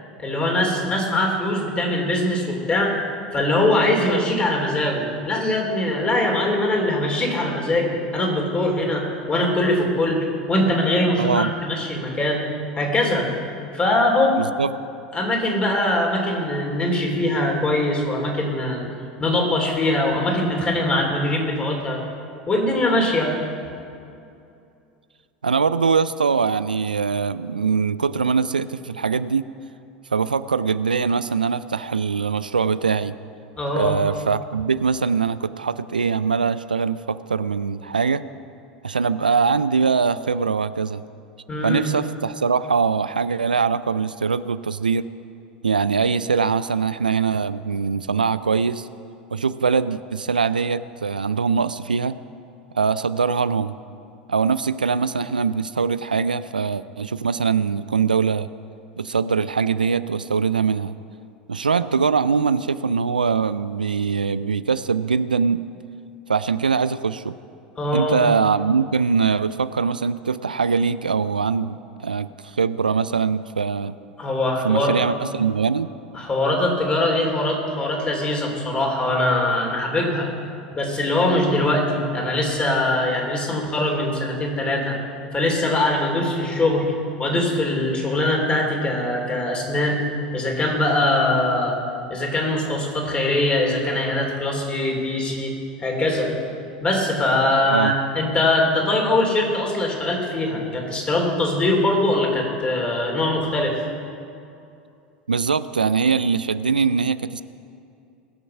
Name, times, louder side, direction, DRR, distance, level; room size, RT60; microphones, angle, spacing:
voice 1, 0.2-3.0 3.3-12.4 12.7-13.3 13.7-14.4 15.1-18.9 19.2-22.0 22.5-23.3 33.6-34.0 41.5-41.9 67.8-68.2 74.2-75.0 76.1-80.3 80.7-85.0 85.3-86.9 87.2-90.0 90.3-91.8 92.1-95.5 95.8-96.3 96.8-103.8, left 1 dB, 25° left, 0 dB, 3.7 m, -22 dB
voice 2, 11.2-11.5 14.4-14.7 25.4-29.5 30.1-33.2 33.8-38.2 38.8-41.0 41.6-45.1 45.6-48.9 49.3-52.2 52.7-53.8 54.3-58.5 59.0-61.0 61.5-65.6 66.3-67.4 67.9-73.9 74.6-75.9 97.7-98.0 105.3-107.4, right 5 dB, 90° right, 14 dB, 0.4 m, -22 dB
20.5 x 7.0 x 5.9 m, 2.5 s
hypercardioid pair, 80°, 5 cm